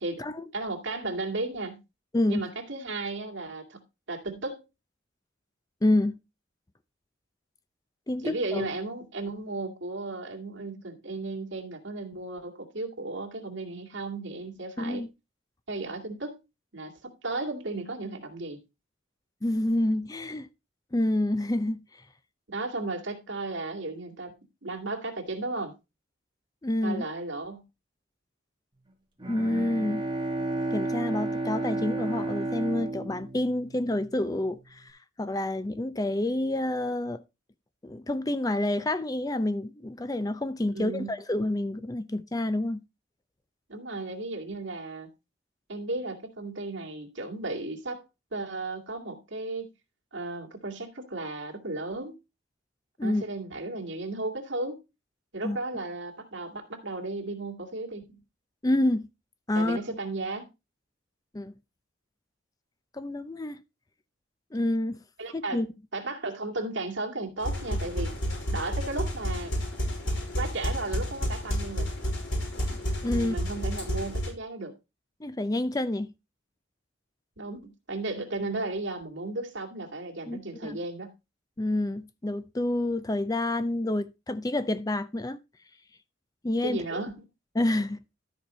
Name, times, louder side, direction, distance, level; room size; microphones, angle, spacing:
voice 1, 0.5-1.8 2.3-4.6 8.2-15.1 15.7-16.4 16.7-18.6 22.5-24.3 24.6-25.7 26.8-27.7 40.7-41.1 43.7-45.1 45.7-48.0 48.3-49.7 50.1-52.2 53.0-54.8 55.3-58.2 59.5-60.5 65.2-65.6 65.9-68.1 68.5-69.5 70.4-71.9 73.1-74.7 77.4-81.1 86.6-87.2, right 2 dB, 75° right, 2.4 m, -35 dB
voice 2, 2.1-2.5 5.8-6.2 8.1-8.7 14.8-15.1 19.4-20.5 20.9-21.8 26.6-27.0 29.3-30.0 30.7-37.2 37.8-42.8 53.0-53.2 55.4-55.6 58.6-59.1 59.5-59.8 61.3-61.5 62.9-63.6 64.5-65.0 65.3-65.7 73.0-73.4 75.2-76.1 80.3-80.8 81.6-85.4 86.4-87.0 87.6-88.0, left 1 dB, 20° left, 0.5 m, -28 dB
Bowed string instrument, 29.2-34.1, right 2 dB, 25° right, 2.1 m, -32 dB
sound 1, 67.4-74.3, equal, 85° left, 5.5 m, -30 dB
13.0 x 5.1 x 4.2 m
head